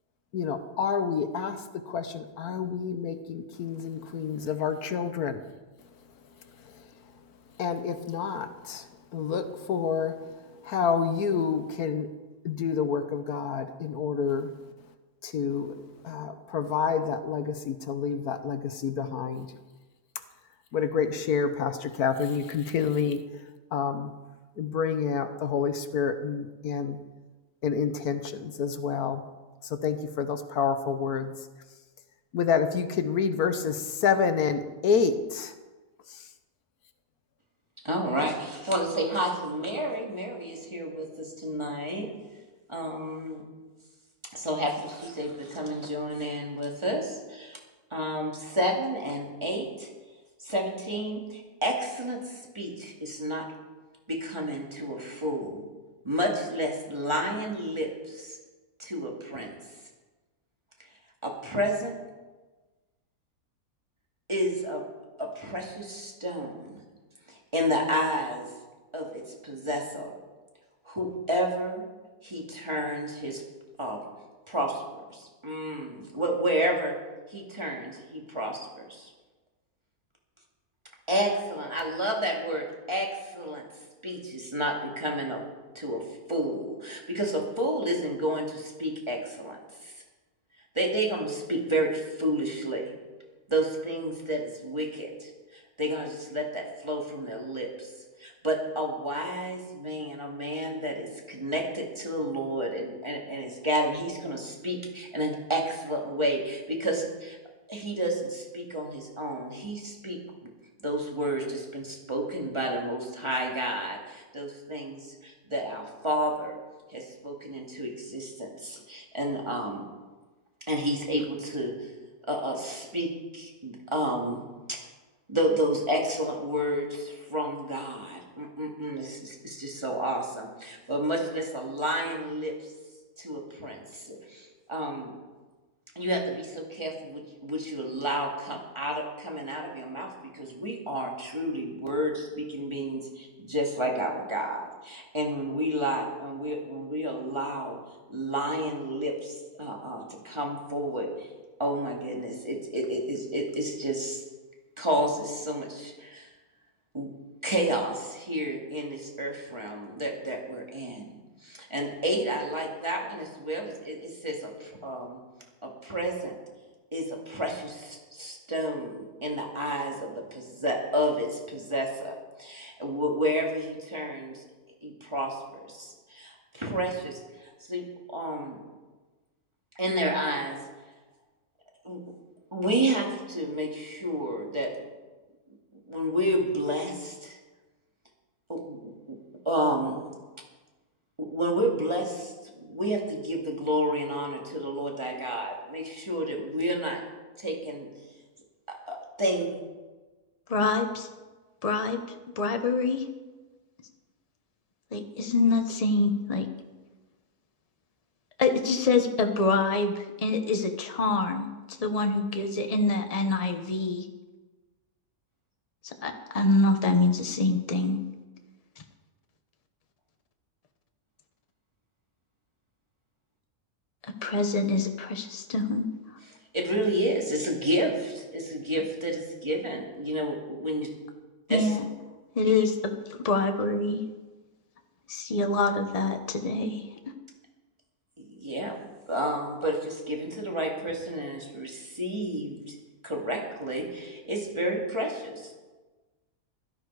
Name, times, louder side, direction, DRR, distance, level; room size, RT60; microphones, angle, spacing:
voice 1, 0.3-5.4 7.6-8.8 9.1-10.2 10.6-12.1 12.4-14.5 15.2-15.7 16.0-19.5 20.7-23.2 23.7-24.1 24.6-27.0 27.6-29.2 29.7-31.3 32.3-35.5, left 6 dB, 85° left, 10 dB, 1.5 m, -28 dB
voice 2, 37.8-42.1 42.7-43.4 44.3-47.6 47.9-49.9 50.4-53.4 54.1-55.7 56.0-58.4 58.8-59.5 61.2-61.9 64.3-64.8 65.2-66.8 67.3-68.5 68.9-70.1 70.9-71.9 72.2-73.4 73.8-74.0 74.5-77.0 77.3-79.1 81.1-83.6 84.0-85.4 85.7-86.0 86.3-89.9 90.7-92.9 93.5-97.9 98.2-107.4 107.7-110.2 110.8-116.6 116.9-119.9 120.7-121.9 122.3-123.1 123.3-124.4 125.3-132.7 133.2-135.1 136.0-147.8 148.1-151.3 151.6-154.2 154.8-156.3 156.9-157.1 157.4-161.2 161.4-165.2 165.6-166.3 166.9-174.4 174.8-175.4 175.7-177.9 178.1-178.6 179.8-180.6 181.8-182.0 182.5-184.7 185.9-187.4 188.5-189.2 189.4-190.1 191.2-197.0 197.4-197.9 198.9-199.5 226.5-230.9 231.5-231.7 232.6-232.7 238.2-238.7 239.1-242.7 243.0-245.5, equal, 20° right, 0 dB, 2.4 m, -31 dB
voice 3, 200.5-201.1 201.6-202.0 202.4-203.0 204.9-206.5 208.4-214.1 215.8-218.0 224.0-225.8 231.5-231.9 232.3-234.0 235.1-236.8, left 3 dB, 30° left, 6 dB, 1.0 m, -26 dB
16.0 x 13.0 x 4.8 m, 1.2 s
omnidirectional pair, 1.6 m